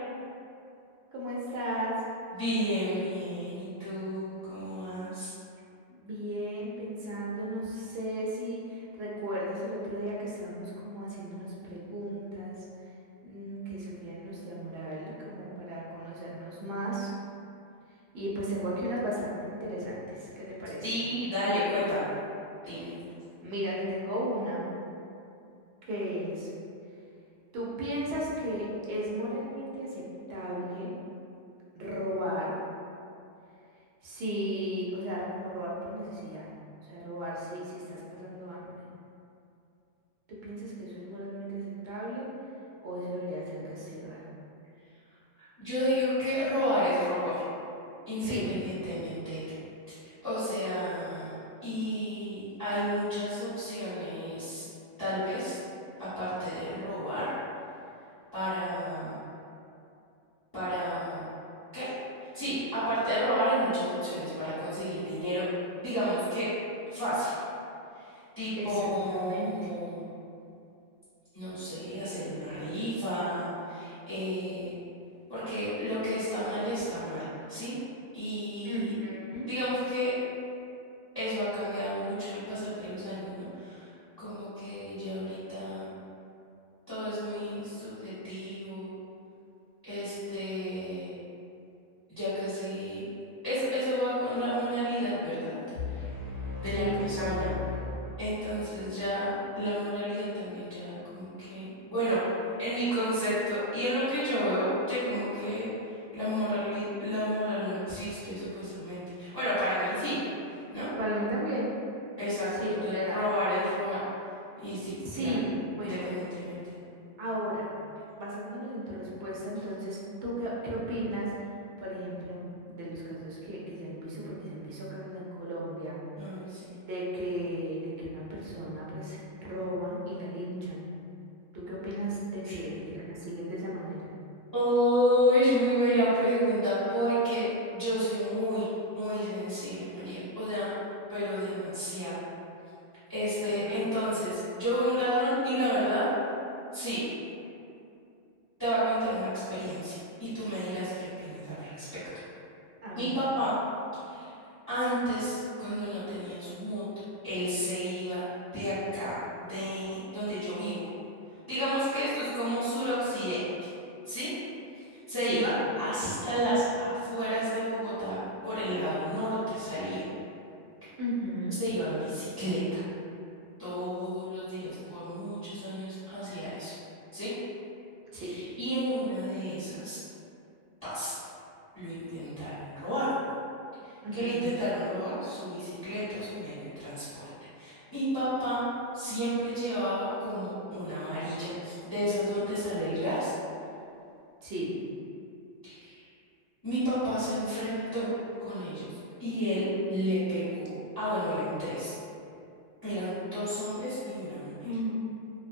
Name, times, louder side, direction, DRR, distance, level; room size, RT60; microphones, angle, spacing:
voice 1, 1.1-2.1 5.9-12.6 13.2-17.1 18.1-20.9 22.8-22.9 23.4-24.7 25.9-26.5 27.5-30.0 30.3-30.9 31.7-32.5 34.0-36.5 36.8-38.8 40.3-42.3 42.8-44.3 48.2-48.5 68.6-69.7 78.6-79.5 96.7-97.6 111.0-111.7 112.5-113.2 115.0-116.1 117.2-117.7 118.2-121.3 121.8-126.0 126.9-130.9 131.5-134.1 143.4-143.8 152.8-153.2 165.2-165.4 171.0-171.6 178.1-178.3 184.0-184.6 194.4-194.7 204.6-205.0, equal, 65° right, -5 dB, 0.8 m, -35 dB
voice 2, 2.3-5.3 20.8-22.1 22.6-23.0 45.4-47.3 48.1-49.4 50.0-51.3 51.6-54.6 55.0-55.6 56.0-57.3 58.3-59.1 60.5-61.2 61.7-61.9 62.3-65.4 65.8-66.5 66.9-67.4 67.9-70.1 71.3-74.7 75.3-77.8 78.1-78.9 79.5-80.1 81.1-83.9 84.2-85.8 86.9-88.9 89.8-91.2 92.1-93.0 93.4-95.5 95.9-96.0 96.6-97.5 98.2-102.2 102.6-105.7 106.1-110.1 110.7-110.9 112.2-114.0 114.6-115.3 115.8-116.8 126.2-126.8 132.4-132.5 134.5-137.4 137.7-138.7 138.9-140.7 141.1-142.2 143.1-146.0 146.7-147.0 148.6-151.8 152.9-153.5 154.0-154.3 154.7-156.8 157.2-158.2 158.5-159.2 159.4-160.8 161.5-163.4 164.0-164.3 165.1-168.2 168.4-170.0 171.6-172.8 173.6-176.7 177.1-177.3 178.1-180.0 180.8-181.1 181.7-183.1 183.8-187.2 187.6-188.6 188.9-193.3 195.6-196.0 196.6-198.1 198.4-198.9 199.2-200.7 200.9-201.9 202.8-204.5, equal, 20° left, -16 dB, 1.0 m, -31 dB
sound 1, 95.7-98.7, left 3 dB, 70° left, 0.8 m, -37 dB
2.3 x 2.3 x 2.5 m, 2.6 s
omnidirectional pair, 1.3 m